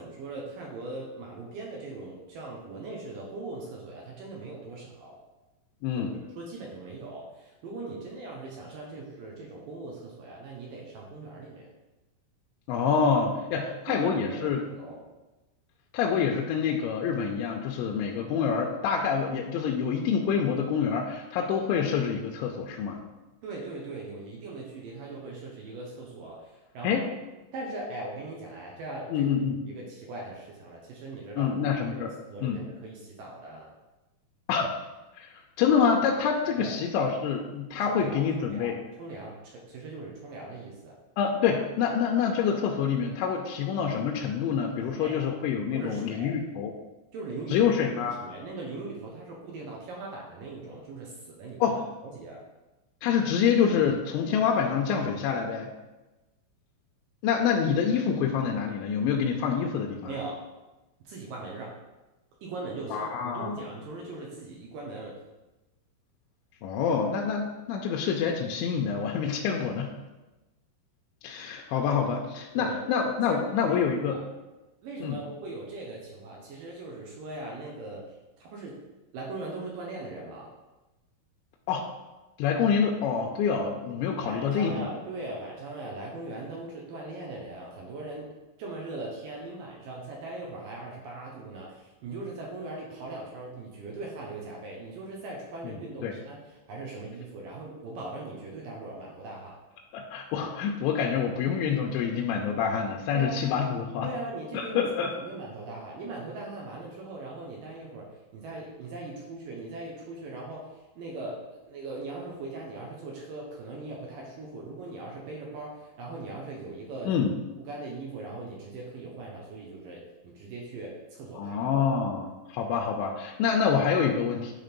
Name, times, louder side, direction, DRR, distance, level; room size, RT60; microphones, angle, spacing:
voice 1, 0.0-5.2 6.2-11.7 13.6-15.1 23.4-27.0 27.5-29.3 29.7-31.5 31.9-33.7 36.6-36.8 37.9-41.0 44.9-45.2 45.7-46.3 47.1-47.7 48.0-52.4 60.1-60.4 61.0-61.7 62.4-65.2 72.6-72.8 73.2-73.4 73.7-74.2 74.8-78.0 78.4-78.8 79.1-80.5 84.2-88.3 88.6-99.6 103.1-103.4 104.0-108.1 108.3-110.7 111.0-117.2 117.6-121.6, right 2 dB, 70° right, -2 dB, 2.2 m, -40 dB
voice 2, 5.8-6.1 12.7-14.6 15.9-23.0 26.8-27.1 29.1-29.6 31.4-32.1 32.4-32.6 34.5-34.7 35.2-35.3 35.6-38.8 41.2-46.7 47.5-48.2 51.6-51.8 53.0-55.7 57.2-60.1 62.9-63.6 66.6-69.9 71.2-74.2 75.0-75.2 81.7-81.9 82.4-84.9 96.0-96.1 99.9-104.1 104.5-105.1 117.1-117.3 121.4-124.5, left 6 dB, 85° left, 0 dB, 3.0 m, -27 dB
10.0 x 3.8 x 5.2 m, 1.1 s
omnidirectional pair, 5.3 m